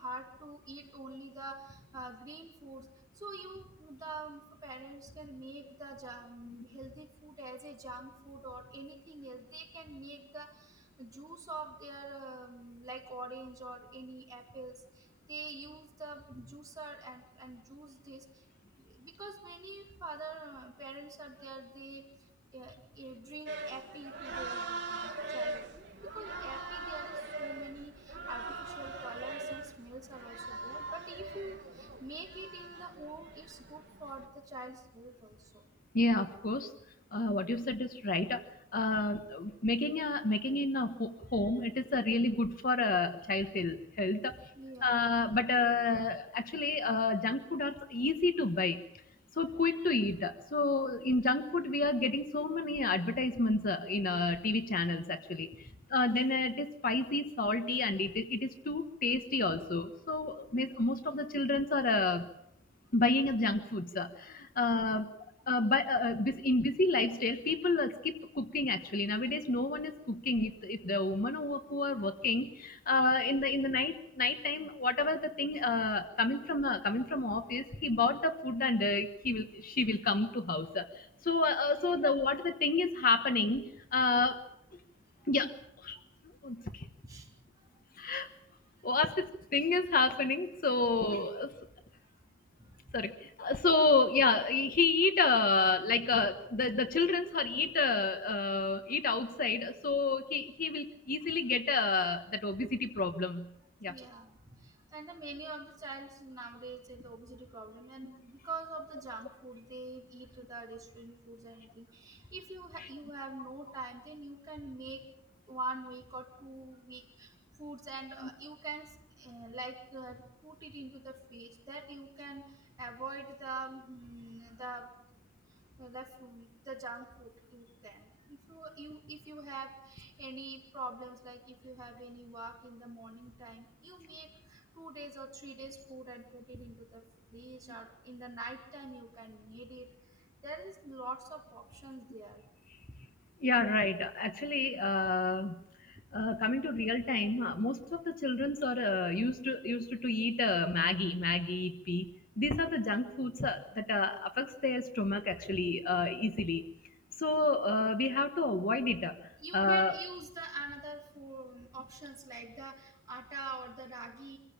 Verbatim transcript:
hard to eat only the uh, green foods. So you the parents can make the junk, healthy food as a junk food or anything else. They can make the juice of their um, like orange or any apples. They use the juicer and and juice this, because many father uh, parents are there. They uh, uh, drink appy to their uh, child, because appy there is so many artificial colors and smells are also there, but if you make it in the home, it's good for the child's health also. Yeah, of course. Uh, what you said is right. Uh, making a making in a ho- home, it is uh, really good for uh, child health. health. Yeah. Uh, but uh, actually, uh, junk food are easy to buy, so quick to eat. So in junk food, we are getting so many advertisements uh, in uh, T V channels. Actually, uh, then it is spicy, salty, and it, it is too tasty also. So mes- most of the childrens are. Uh, buying of junk foods. Uh, uh, uh, but uh, bus- in busy lifestyle, people uh, skip cooking. Actually, nowadays, no one is cooking. If, if the women who, who are working uh, in the in the night night time, whatever the thing uh, coming from uh, coming from office, he bought the food and uh, he will she will come to house. So uh, uh, so the what the thing is happening. Uh, yeah. One second, what this thing is happening, so sorry. So yeah, he eat uh, like uh, the the childrens are eat uh, uh, eat outside, so he he will easily get uh, that obesity problem. Yeah. Yeah, and the many of the childs nowadays is the obesity problem, and because of the junk food, they eat the restaurant foods and anything. If you ha- you have no time, then you can make one week or two week foods, and uh, you can uh, like uh, put it into the fridge, that you can avoid the mm, the uh, the food, the junk food. You can, if you you if you have any problems, like if you have any work in the morning time, you make two days or three days food and put it into the fridge, or in the night time you can made it. There is lots of options there. Yeah, right. Actually, uh, uh, coming to real time, uh, most of the children are uh, used to used to, to eat uh, Maggie, Maggie, Yippee. These are the junk foods uh, that uh, affects their stomach actually uh, easily. So uh, we have to avoid it. You can Uh, use the another food options like the atta or the ragi.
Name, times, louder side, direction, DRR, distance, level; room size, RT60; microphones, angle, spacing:
voice 1, 0.0-2.9 3.1-18.2 18.8-22.0 22.5-35.7 43.6-43.7 44.5-45.0 55.6-55.8 60.1-60.2 81.7-82.0 85.2-85.3 87.0-87.7 92.6-92.7 95.7-96.2 102.5-102.6 103.9-115.0 115.5-124.9 125.7-137.0 137.3-139.9 140.4-142.4 159.4-164.4, right 2 dB, 20° right, -1 dB, 4.6 m, -46 dB
sound 1, 23.5-34.3, right 3 dB, 65° right, 2.4 m, -42 dB
voice 2, 35.9-36.7 37.1-38.4 38.7-44.3 44.8-48.8 49.4-55.5 55.9-62.3 62.9-65.1 65.5-84.4 85.3-85.5 85.8-86.0 86.4-86.9 88.0-88.3 88.8-91.5 92.9-103.5 103.8-103.9 143.4-145.5 146.1-152.1 152.4-156.6 157.2-159.2 159.5-159.9, left 3 dB, 50° left, 9 dB, 1.3 m, -30 dB
25.5 x 16.0 x 8.8 m, 0.81 s
head